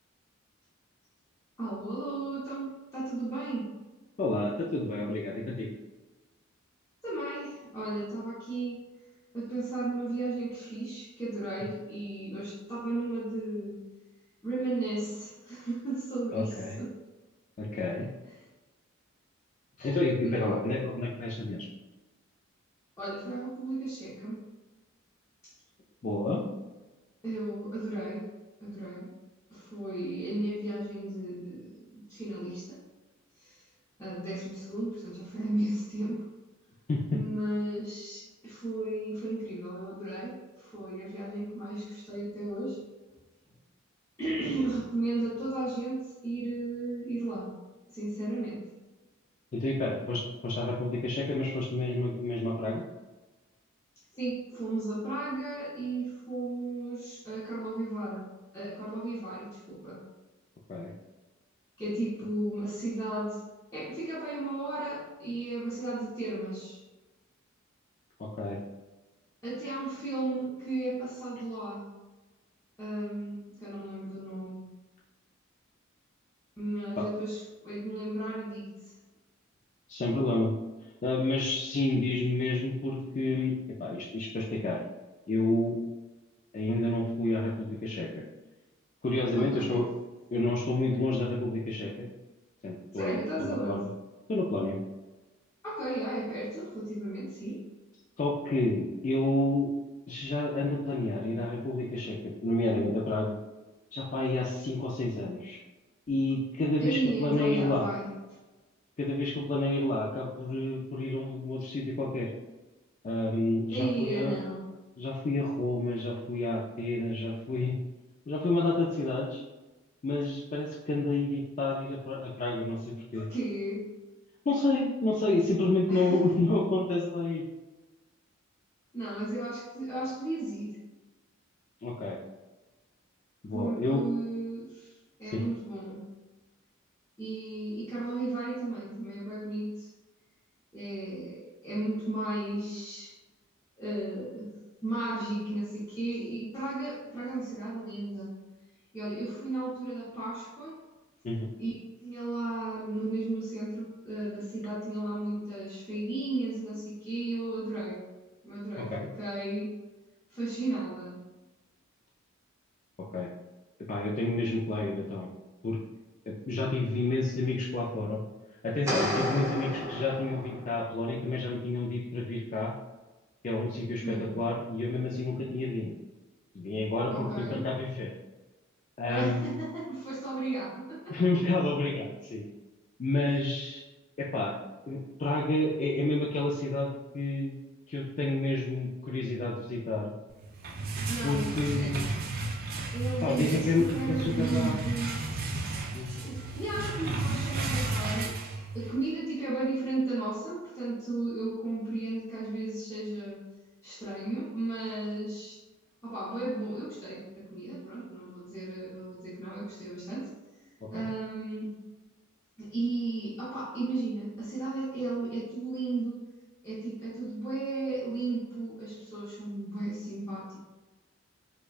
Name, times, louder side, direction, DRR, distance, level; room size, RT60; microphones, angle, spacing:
voice 1, 1.6-3.7 7.0-8.8 9.3-13.8 14.4-17.0 17.7-17.8 20.2-20.6 23.0-24.4 25.4-25.5 27.2-28.3 28.6-29.1 29.5-32.8 33.4-33.6 34.0-36.3 37.1-42.8 44.2-47.5 47.9-48.7 54.1-58.3 58.5-60.0 61.8-63.4 63.7-66.8 69.4-71.9 72.8-74.7 76.6-78.7 89.4-89.8 92.9-93.8 95.6-97.6 106.8-108.1 113.7-114.6 123.1-123.9 125.9-126.3 128.9-130.8 133.5-134.9 135.2-136.1 137.2-139.9 140.7-143.2 143.8-144.5 144.8-148.3 148.9-150.8 151.6-158.0 158.4-159.7 160.3-161.2 174.0-174.4 177.1-177.6 179.1-181.3 191.1-192.1 192.9-195.2 196.1-203.4 203.8-205.6 206.0-210.3 210.9-211.8 212.6-216.2 216.6-220.6, right 2 dB, 15° left, -9 dB, 0.7 m, -35 dB
voice 2, 4.2-5.7 16.3-16.8 17.6-18.1 19.8-21.7 26.0-26.4 36.9-37.2 49.5-52.8 60.7-60.9 68.2-68.6 77.0-77.1 79.9-80.5 81.0-83.5 83.8-84.8 85.3-85.8 86.5-88.2 89.0-89.9 90.3-92.1 92.6-93.8 94.3-94.8 98.2-99.7 100.1-103.4 103.9-105.6 106.1-107.9 109.0-112.3 113.0-114.4 115.0-117.8 118.3-119.4 120.0-123.3 124.5-127.4 131.8-132.2 133.4-134.0 135.3-135.4 151.2-151.5 158.8-159.1 163.1-163.3 163.9-165.3 165.6-165.8 166.3-168.2 168.6-172.7 173.4-175.9 176.5-178.1 179.0-179.6 181.1-182.4 183.0-183.8 184.2-184.6 184.9-187.5 187.9-190.1 191.2-192.0 193.2-194.7 195.9-196.1 210.9-211.1, left 2 dB, 35° left, -4 dB, 0.3 m, -30 dB
sound 1, 168.9-170.8, equal, 15° right, 0.8 m, -32 dB
sound 2, 190.4-199.1, right 2 dB, 45° right, 0.4 m, -33 dB
4.7 x 2.2 x 2.3 m, 1.1 s
head